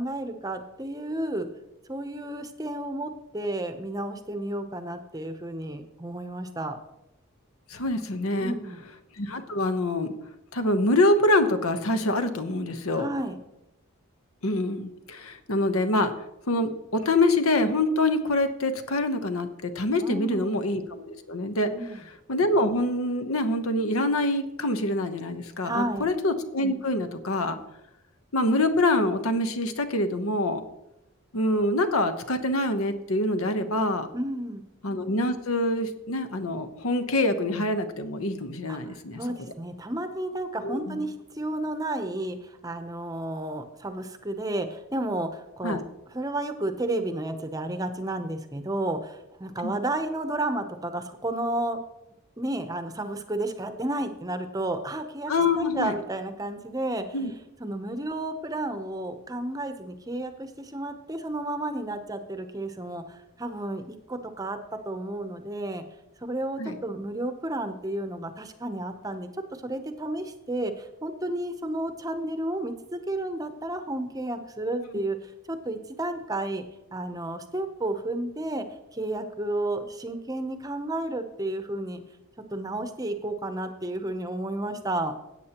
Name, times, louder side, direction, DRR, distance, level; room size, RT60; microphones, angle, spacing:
voice 1, 0.0-1.5 1.9-6.8 8.4-8.8 12.9-13.4 20.0-20.6 21.7-22.0 25.6-26.1 34.1-34.6 38.7-45.8 46.1-51.8 52.4-57.0 57.6-65.8 66.2-69.3 69.6-76.6 76.9-78.6 78.9-82.0 82.5-85.2, right 1 dB, 15° right, 8 dB, 0.7 m, -32 dB
voice 2, 7.7-8.6 9.2-10.1 10.5-13.1 14.4-16.1 16.5-21.7 22.3-27.6 28.3-30.6 31.3-34.1 34.8-39.2 40.6-41.0 45.6-45.8 49.6-49.7 55.3-55.9 57.1-57.3 66.6-66.8, left 1 dB, 90° left, 8 dB, 1.0 m, -25 dB
16.5 x 8.4 x 2.9 m, 0.90 s
head